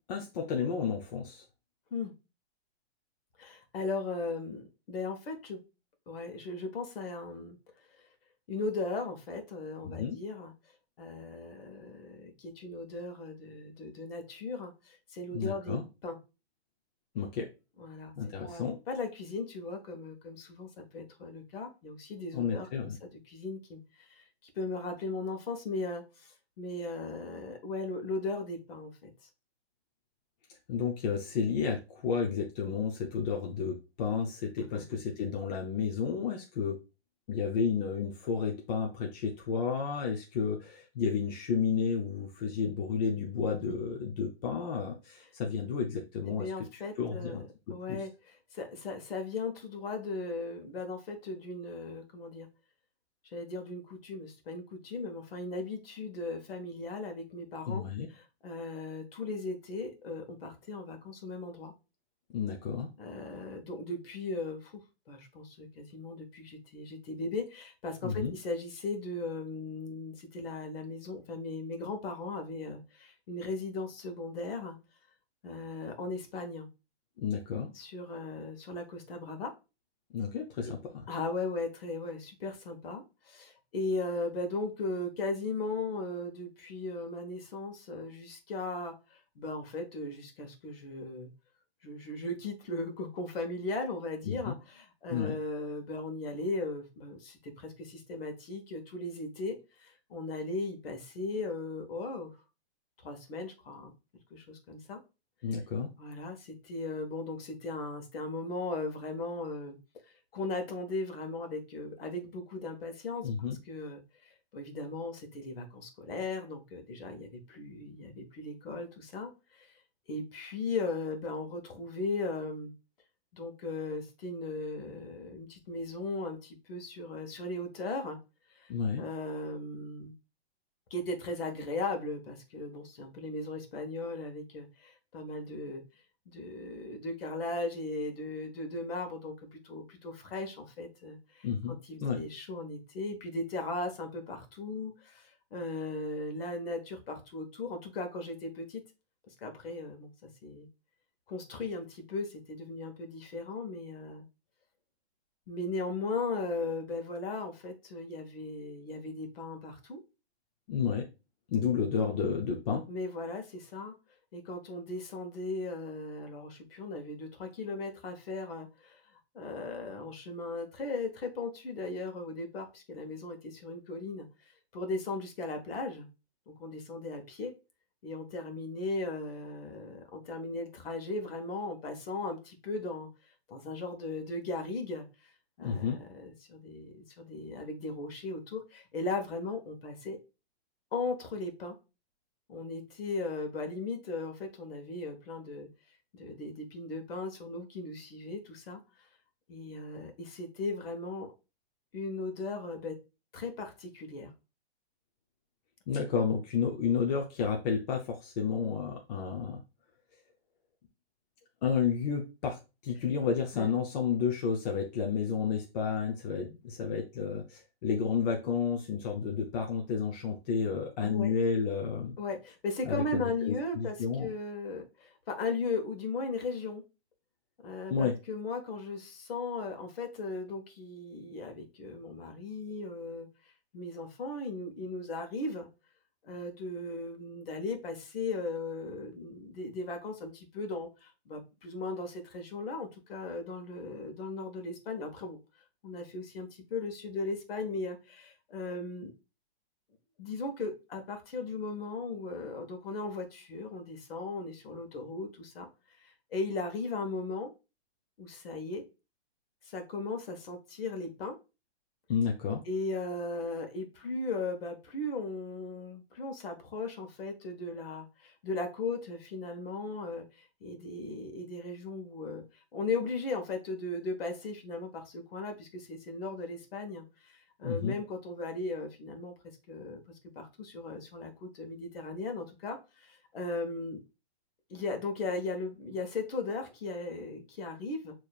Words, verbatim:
Instantanément en enfance. Mmh. Alors, hem, beh, en fait, je ouais, je je pense à un une odeur, en fait, heu, on va Mmh mh. dire, heu, qui est une odeur, heu, de de de nature. C'est l'odeur des D'accord. pins. OK, Voilà, c'est pas c'est intéressant. pas de la cuisine, tu vois? Comme, heu, comme souvent ça peut être, heu, le cas. Il y a aussi des En odeurs effet, comme ouais. ça de cuisine qui m qui peuvent me rappeler mon enfance, mais, heu mais, heu, ouais, l'o l'odeur des pins, en fait. Donc, heu, c'est lié à quoi exactement cette odeur de pin? C'était parce que c'était dans la maison? Est-ce qu'il y avait une, heu, une forêt de pins près de chez toi? Est-ce qu'il y avait une cheminée où vous faisiez brûler du bois de de pin? Heu, ça vient d'où Et exactement? Est-ce beh, que en tu peux fait, en dire un heu, petit peu ouais, plus? ça ça ça vient tout droit de, bah, d'en fait, d'une, heu, comment dire? J'allais dire d'une coutume, c'est pas une coutume, mais enfin une habitude, heu, familiale avec mes parents. Ouais. Heu, tous les étés, heu, on partait en vacances au même endroit. D'accord. Heu, donc depuis, heu, bah, je pense, heu, quasiment depuis que j'étais j'étais bébé. Parce qu'en Mmh fait, il mh. s'agissait de, hem, c'était la la maison enfin mes mes grands-parents avaient, heu, une résidence secondaire, heu, en Espagne. D'accord. Sur, heu, sur la Costa Brava. OK, très Et sympa. ah ouais, ouais, très ouais, super sympa. Et heu, bah, donc, heu, quasiment, heu, depuis, heu, ma naissance, heu, jusqu'à, bah, en fait, heu, jusqu'à ce que je je je je quitte le cocon familial, on va Mmh dire. mh. Mouais. Heu, bah, on y allait, heu, f bah, c'était presque systématique, heu, tous les étés. On allait y passer, heu, oh, trois semaines, je crois, hein, quelque chose comme ça. D'accord. Voilà, c'était, heu, bon, donc c'était un c'était un moment, heu, vraiment, heu, qu'on attendait vraiment avec, heu, avec beaucoup d'impatience Mmh parce mh. que, heu, bon, évidemment, c'était les vacances scolaires, donc, heu, déjà, il y avait plus il y avait plus l'école, tout ça. Et puis, heu, bah, on retrouvait, hem, donc, heu, c'était une, heu, une petite maison un petit peu sur, heu, sur les hauteurs, Mouais. hem, qui était très agréable parce que, bon, c'est un peu les maisons espagnoles avec, heu, pas mal de de de carrelage et de de de marbre, donc plutôt plutôt fraîches, en fait, heu, Mmh quand il mh. Ouais. faisait chaud en été. Et puis des terrasses un peu partout, heu, la nature partout autour. En tout cas, quand j'étais petite, parce qu'après, heu, bon, ça s'est construit un petit peu, c'était devenu un peu différent, mais, heu mais néanmoins, heu, bah, voilà, en fait, heu, il y avait il y avait des pins partout. Mouais, d'où l'odeur de de pin. Mais voilà, c'est ça. Et quand on descendait, heu, alors je sais plus, on avait deux-trois kilomètres à faire, heu heu, en chemin très très pentu d'ailleurs, heu, au départ, puisque la maison était sur une colline, pour descendre jusqu'à la plage. Donc on descendait à pied et on terminait, heu, on terminait le trajet vraiment en passant un petit peu dans dans un genre de de garrigue, Mmh mh. heu, sur des sur des avec des rochers autour. Et là, vraiment, on passait entre les pins. On était, heu, bah, limite, heu, en fait, on avait, heu, plein de de d'é d'épines de pin sur nous qui nous suivaient, tout ça. Et heu et c'était vraiment une odeur, heu, bah, très particulière. D'accord, donc une o une odeur qui rappelle pas forcément, heu, un un lieu particulier, on va dire, c'est un Ouais. ensemble de choses. Ça va être la maison en Espagne, ça va être ça va être, heu, les grandes vacances, une sorte de de parenthèse enchantée, heu, Ouais, annuelle, hem, ouais. Mais c'est quand avec même un des lieu parce différents. que enfin un lieu ou du moins une région. Heu, parce Mouais. que moi quand je sens, heu, en fait, heu, donc il avec, heu, mon mari, heu, mes enfants, il nous il nous arrive, heu, de, mmh, d'aller passer, heu, des des vacances un petit peu dans, bah, plus ou moins dans cette région-là, en tout cas, heu, dans le dans le nord de l'Espagne. Après bon, on a fait aussi un petit peu le sud de l'Espagne, mais, heu, hem, disons qu'à partir du moment où, heu, donc on est en voiture, on descend, on est sur l'autoroute, tout ça. Et il arrive un moment où ça y est, ça commence à sentir les pins. Mmh, d'accord. Et heu et plus, heu, bah, plus on plus on s'approche en fait de la de la côte finalement, heu et des et des régions où, heu, on est obligé en fait de de passer finalement par ce coin-là puisque c'est c'est le nord de l'Espagne. Heu, Mmh mh. même quand on veut aller, heu, finalement presque, heu, presque partout sur, heu, sur la côte méditerranéenne en tout cas. Hem, il y a donc il y a il y a le il y a cette odeur qui est qui arrive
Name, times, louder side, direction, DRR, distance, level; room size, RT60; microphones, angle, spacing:
voice 1, 0.1-1.4 9.8-10.2 15.3-15.8 17.1-17.5 18.2-18.8 22.3-23.0 30.7-36.8 37.3-47.4 47.9-48.0 57.7-58.1 62.3-62.9 68.0-68.3 77.2-77.7 80.1-81.0 94.3-94.5 95.1-95.4 105.4-105.9 113.2-113.6 128.7-129.0 141.4-142.2 160.7-161.0 161.5-162.8 185.6-186.0 205.9-209.6 211.6-212.6 212.8-222.2 222.8-224.3 227.9-228.1 262.1-262.6 277.6-278.0, left 6 dB, 40° left, 1 dB, 0.7 m, -31 dB
voice 2, 3.4-5.6 6.1-7.6 8.0-8.1 8.5-10.5 11.0-16.2 17.8-18.1 18.4-22.7 23.0-24.2 24.5-29.1 34.7-34.8 46.3-52.5 53.3-57.8 58.1-61.7 63.0-64.7 65.1-74.8 75.4-76.7 77.7-79.5 81.1-91.3 91.8-102.3 103.0-103.9 104.3-105.0 106.0-109.8 110.3-113.3 113.7-119.7 120.1-122.7 123.3-128.2 128.5-128.7 129.0-130.1 130.9-135.8 136.3-148.8 149.3-150.1 150.4-150.7 151.3-154.2 155.5-160.0 162.9-163.9 164.3-174.3 174.7-176.1 176.5-177.5 178.0-183.1 183.5-185.3 185.6-190.2 190.9-191.7 192.5-195.7 196.1-198.8 199.5-201.3 201.9-203.0 203.3-204.3 213.5-213.7 221.0-221.4 222.2-226.8 227.6-233.3 233.7-235.7 236.2-245.4 245.8-249.1 250.2-257.5 258.2-258.8 259.6-261.3 262.6-272.4 272.7-279.3 279.7-280.0 280.3-284.0 284.7-288.1, left 3 dB, 60° left, 6 dB, 1.3 m, -37 dB
6.7 x 3.0 x 2.4 m, 0.28 s
hypercardioid pair, 150°, 33 cm